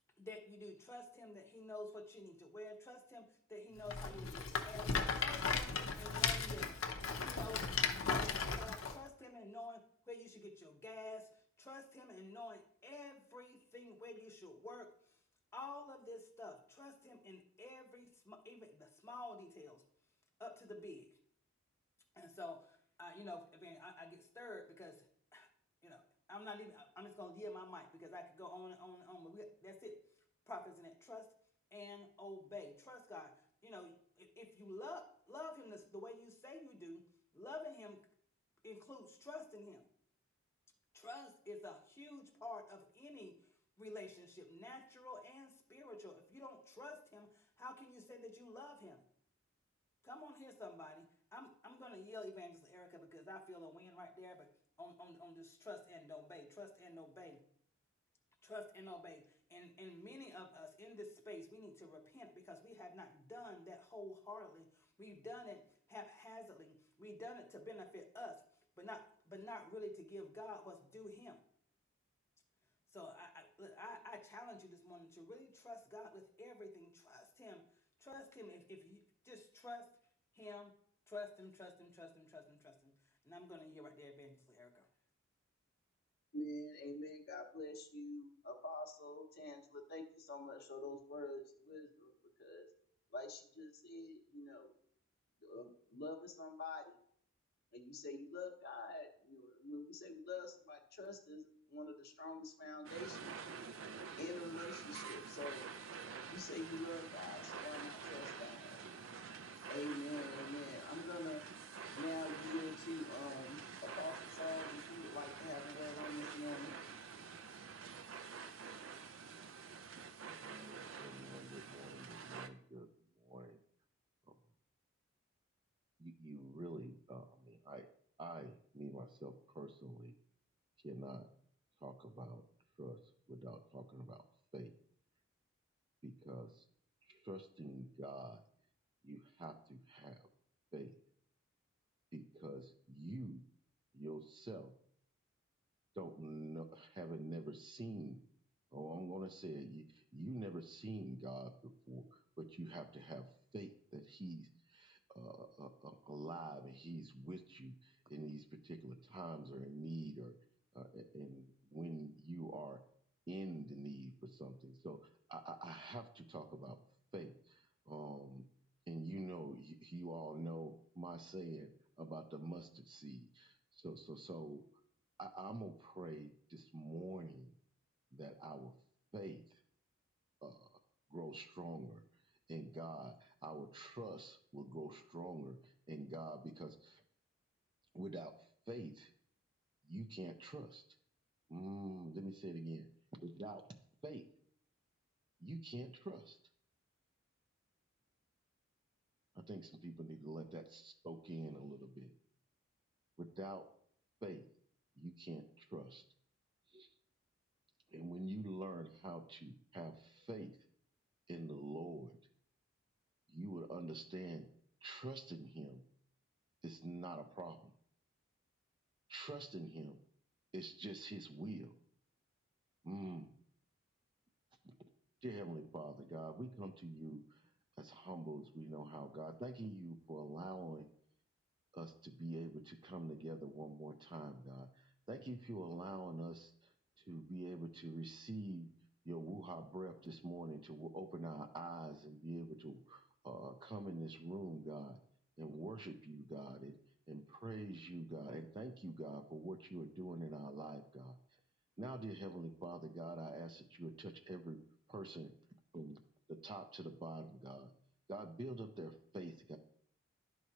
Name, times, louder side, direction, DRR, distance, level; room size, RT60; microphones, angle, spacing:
voice 1, 0.2-6.7 7.1-15.2 15.5-19.8 20.4-21.1 22.1-25.1 25.3-25.5 25.8-30.0 30.5-31.3 31.7-37.0 37.3-38.0 38.6-39.9 40.9-43.4 43.8-49.1 50.0-51.1 51.3-54.5 54.8-57.4 58.4-68.4 68.8-71.4 72.9-77.6 78.0-79.9 80.3-80.7 81.1-83.0 83.2-84.9, left 2 dB, 15° left, 2 dB, 0.8 m, -52 dB
Rattle, 3.9-9.0, left 5 dB, 80° left, 0.8 m, -37 dB
voice 2, 86.3-92.7 93.1-94.7 95.4-96.9 97.7-103.4 104.2-105.7 106.3-108.8 109.7-111.4 111.9-116.7, left 2 dB, 50° left, 4 dB, 0.9 m, -47 dB
sound 1, 102.8-122.5, right 6 dB, 75° right, 0.5 m, -49 dB
voice 3, 120.2-122.9 123.2-123.6 124.3-124.4 126.0-127.9 128.2-130.1 130.8-131.3 131.8-132.4 132.8-133.0 133.3-134.2 134.5-134.7 136.0-136.6 137.1-138.4 139.0-140.3 140.7-140.9 142.1-143.4 143.9-144.7 146.0-148.2 148.7-153.3 153.5-160.3 160.7-162.8 163.3-165.0 165.3-166.8 167.1-168.4 168.9-171.7 172.0-174.6 175.2-177.5 178.1-178.7 179.1-179.6 180.4-180.8 181.1-182.0 182.5-187.0 187.9-188.3 188.7-189.1 189.8-190.8 191.5-192.9 193.2-193.6 194.0-194.2 195.4-196.4 199.4-202.1 203.2-203.6 204.2-204.4 205.0-206.0 206.7-206.9 207.9-210.5 211.3-212.2 213.3-214.5 214.8-215.8 216.6-217.7 219.1-220.0 220.5-221.7 222.8-223.3 224.6-224.7 225.2-227.4 227.8-230.9 231.7-234.7 235.1-236.7 237.1-238.7 239.1-245.0 245.4-246.8 247.1-251.2 251.8-254.6 254.9-255.3 255.7-256.0 256.3-257.7 258.1-259.6, right 1 dB, 25° right, 6 dB, 0.5 m, -47 dB
11.5 x 4.6 x 2.8 m, 0.63 s
head